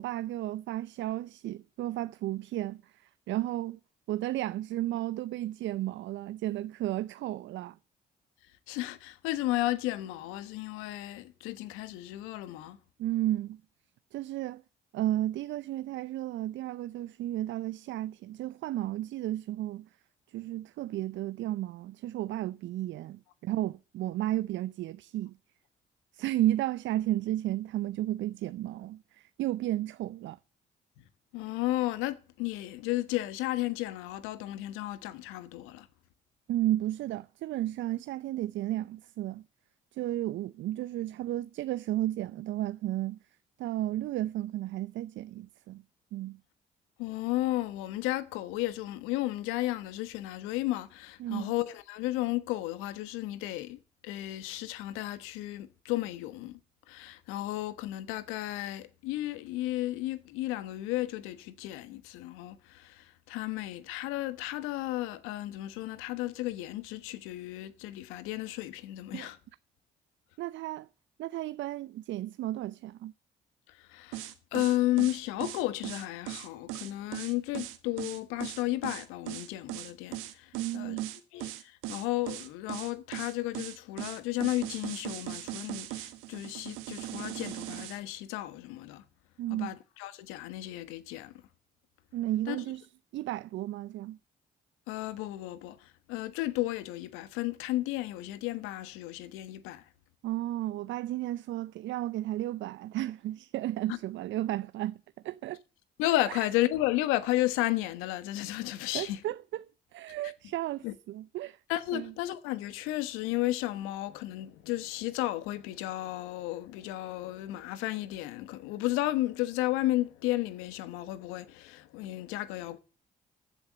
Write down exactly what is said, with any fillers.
爸给我发消息，给我发图片，然后我的两只猫都被剪毛了，剪得可丑了。是为什么要剪毛啊？是因为最近开始热了吗？嗯，就是呃，第一个是因为太热了，第二个就是因为到了夏天，就换毛季的时候，就是特别的掉毛。其实我爸有鼻炎，然后我妈又比较洁癖，所以一到夏天之前，它们就会被剪毛，又变丑了。哦，那你就是剪夏天剪了，然后到冬天正好长差不多了。嗯，不是的，基本上夏天得剪两次，就我就是差不多这个时候剪了的话，可能到六月份可能还得再剪一次。嗯哦，我们家狗也是，我们因为我们家养的是雪纳瑞嘛，然嗯后雪纳瑞这种狗的话，就是你得呃时常带它去做美容，然后可能大概一一一一两个月就得去剪一次，然后它每它的它的嗯怎么说呢？它的这个颜值取决于这理发店的水平怎么样。那它那它一般剪一次毛多少钱啊？嗯，小狗其实还好，可能最多八十到一百吧，我们剪过的店。呃，嗯然后然后它这个就是除了就相当于精修嘛，除了你就是洗就除了剪头发还在洗澡什么的，然后把嗯，脚趾甲那些也给剪了。那一但是共是一百多吗？这样？呃不不不不，呃最多也就一百，分看店，有些店八十，有些店一百。哦，我爸今天说给让我给他六百，他说限量是吧？六百块。六百块，这六百六百块就三年的了，这这这这不行。笑死。但是，嗯但是我感觉确实，因为小猫可能就是洗澡会比较比较麻烦一点，可我不知道，就是在外面店里面小猫会不会，嗯，价格要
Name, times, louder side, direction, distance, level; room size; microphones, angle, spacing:
voice 1, 0.0-3.8 4.1-7.8 13.0-13.6 14.1-14.6 14.9-19.9 20.3-25.3 26.1-30.4 36.5-39.4 39.9-43.2 43.6-45.8 46.1-46.4 51.2-51.5 69.1-69.3 70.4-70.9 71.2-73.1 80.5-81.1 89.4-89.7 92.1-92.8 93.1-94.2 100.2-105.0 105.2-105.6 106.3-106.5 108.9-109.7 109.9-111.6 111.9-112.1, right 14 dB, 65° right, 0.6 m, -33 dB
voice 2, 8.7-12.8 31.3-35.9 47.0-56.6 56.9-69.4 73.8-81.0 81.3-89.0 89.5-91.3 92.5-92.6 94.9-99.8 106.0-109.2 110.2-110.3 110.8-110.9 111.7-122.8, left 16 dB, 80° left, 1.2 m, -33 dB
sound 1, 74.1-88.0, right 15 dB, 80° right, 1.6 m, -39 dB
14.5 x 7.2 x 8.0 m
hypercardioid pair, 45°, 21 cm